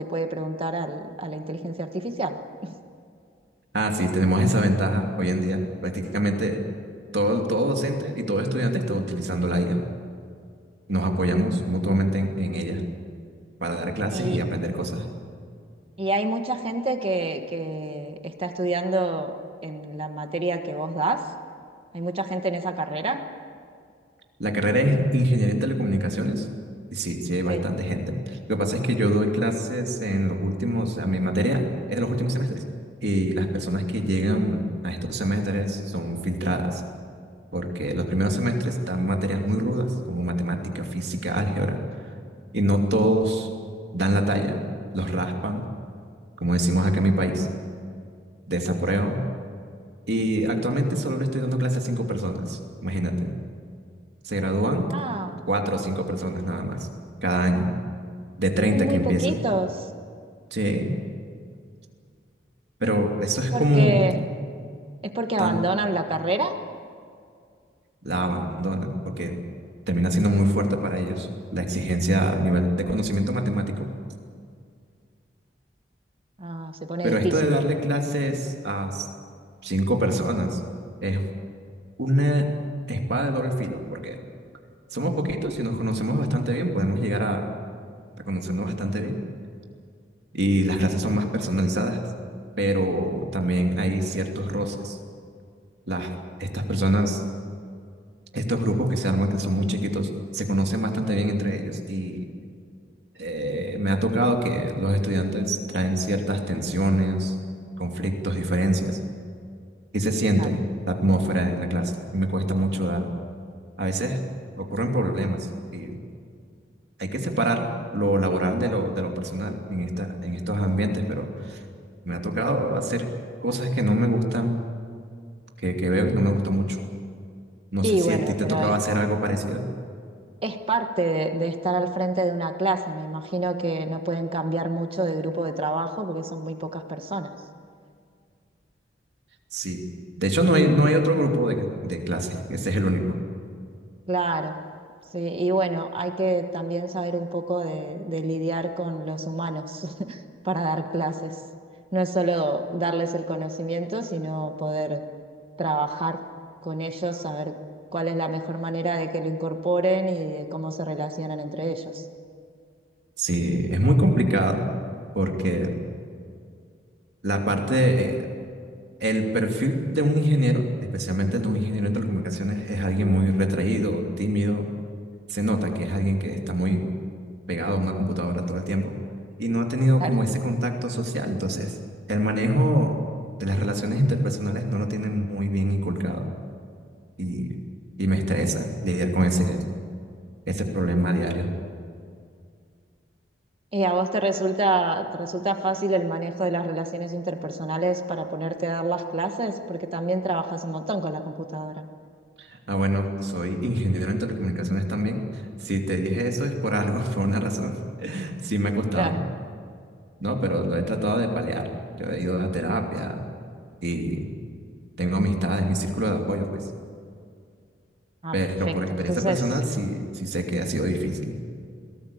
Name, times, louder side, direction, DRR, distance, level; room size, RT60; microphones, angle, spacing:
voice 1, 0.0-2.7 14.1-14.4 16.0-19.3 19.6-21.2 21.9-23.2 27.5-27.6 54.9-55.4 58.7-59.9 63.5-64.2 65.1-66.5 76.4-77.6 110.4-110.5 127.8-128.7 130.4-137.3 144.1-144.6 145.1-151.3 151.9-155.0 155.6-156.2 156.6-157.5 157.9-162.0 180.0-180.1 193.7-201.8 208.9-209.2 218.2-218.3 218.6-219.6, right 2 dB, 35° right, 7 dB, 1.3 m, -27 dB
voice 2, 3.7-6.6 7.1-9.8 10.9-12.8 13.6-15.1 24.4-26.5 26.9-32.6 33.0-36.8 37.5-41.8 42.5-43.5 43.9-44.6 44.9-45.7 46.4-47.5 48.5-49.2 50.1-53.3 54.2-54.9 55.5-56.8 57.2-57.7 58.4-59.4 60.5-60.9 62.8-64.0 65.4-65.6 68.0-69.4 69.9-73.9 77.0-79.1 79.6-80.6 81.0-81.2 82.0-82.5 82.9-84.2 84.9-87.5 88.3-89.2 90.3-92.0 92.6-95.0 95.9-96.1 96.4-97.2 98.3-102.2 103.2-107.3 107.8-109.0 109.9-113.1 113.8-114.2 114.6-116.0 117.0-121.6 122.0-123.0 123.4-124.6 125.6-126.8 127.7-128.2 128.5-129.6 139.5-139.8 140.2-143.2 163.2-164.7 165.1-165.8 167.2-168.2 169.0-170.6 170.9-174.7 175.3-176.9 177.5-178.9 179.4-181.8 182.1-182.9 183.4-186.3 187.2-187.6 188.0-189.6 190.5-191.5 202.4-205.2 205.6-207.7 208.0-209.1 210.2-211.7 212.0-213.3 213.8-214.3 215.0-216.6 218.3-221.3, right 1 dB, 70° right, 3 dB, 2.8 m, -24 dB
21.5 x 18.5 x 8.7 m, 2.2 s
head